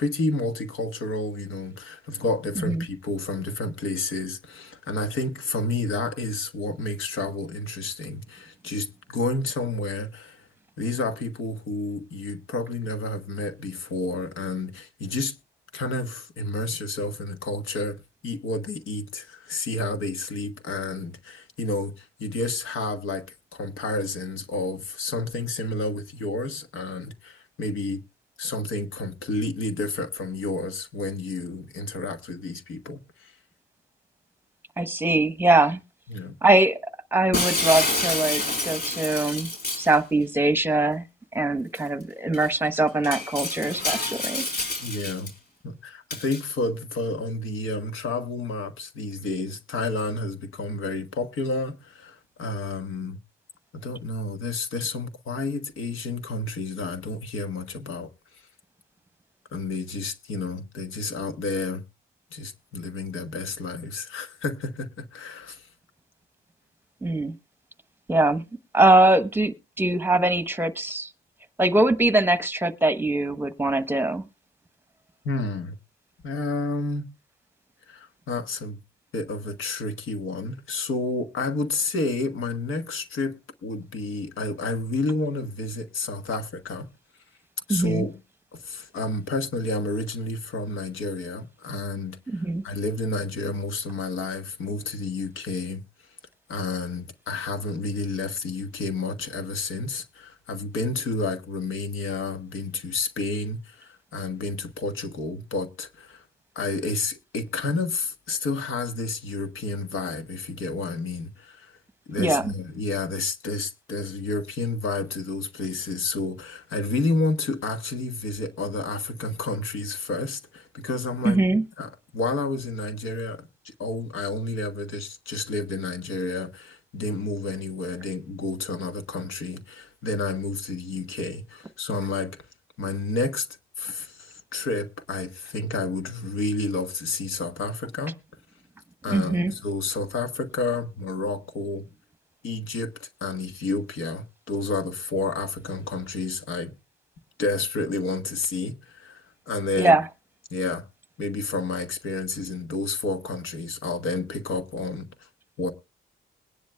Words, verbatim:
pretty multicultural, you know, they've got different Mhm. people from different places. And I think for me, that is what makes travel interesting. Just going somewhere, these are people who you'd probably never have met before, and you just kind of immerse yourself in the culture, eat what they eat, see how they sleep, and you know, you just have like comparisons of something similar with yours and maybe something completely different from yours when you interact with these people. I see. Yeah. Yeah. I I would love to like go to Southeast Asia and kind of immerse myself in that culture, especially. Yeah. I think for for on the um, travel maps these days, Thailand has become very popular. Um, I don't know. There's there's some quiet Asian countries that I don't hear much about, and they just, you know, they're just out there, just living their best lives. Mm, yeah. Uh, do do you have any trips? Like, what would be the next trip that you would want to do? Hmm. Um, that's a bit of a tricky one. So I would say my next trip would be I, I really want to visit South Africa. hmm So, f- um, personally, I'm originally from Nigeria, and hmm I lived in Nigeria most of my life, moved to the U K, and I haven't really left the U K much ever since. I've been to like Romania, been to Spain, and been to Portugal, but I it's it kind of still has this European vibe, if you get what I mean. There's Yeah. uh, yeah, there's there's there's a European vibe to those places. So I really want to actually visit other African countries first because I'm like, hmm uh, while I was in Nigeria, j- all I only ever just just lived in Nigeria, didn't move anywhere, didn't go to another country. Then I moved to the U K. So I'm like, my next f- trip, I think I would really love to see South Africa. Um, hmm so South Africa, Morocco, Egypt, and Ethiopia. Those are the four African countries I desperately want to see. And then, Yeah. yeah, maybe from my experiences in those four countries, I'll then pick up on what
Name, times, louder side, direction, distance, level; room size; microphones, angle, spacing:
voice 1, 0.0-10.5 10.8-15.3 15.7-23.2 23.5-28.0 28.4-33.3 36.1-36.4 44.8-45.3 45.6-53.2 53.7-58.1 59.5-61.8 62.3-65.7 75.2-75.8 76.2-77.1 77.9-78.8 79.1-86.9 87.7-88.2 88.5-95.8 96.5-106.2 106.5-111.8 112.1-132.4 132.8-133.5 133.8-138.2 139.0-141.8 142.4-146.7 147.4-150.0 150.5-150.8 151.2-155.3 155.6-155.7, left 3 dB, 80° left, 1.3 m, -30 dB
voice 2, 34.8-35.8 36.4-36.8 37.1-39.5 39.8-41.0 41.3-44.4 67.0-67.3 68.1-68.4 68.7-71.1 71.6-74.2 87.7-88.1 92.3-92.6 112.2-112.5 121.2-121.6 139.1-139.5 149.8-150.0, right 2 dB, 10° right, 1.0 m, -22 dB
Shatter, 37.3-39.9 41.7-41.8 42.3-42.4 43.0-45.3 46.1-46.4, left 2 dB, 50° left, 4.0 m, -28 dB
21.5 x 10.5 x 2.2 m
cardioid pair, 75°, 21 cm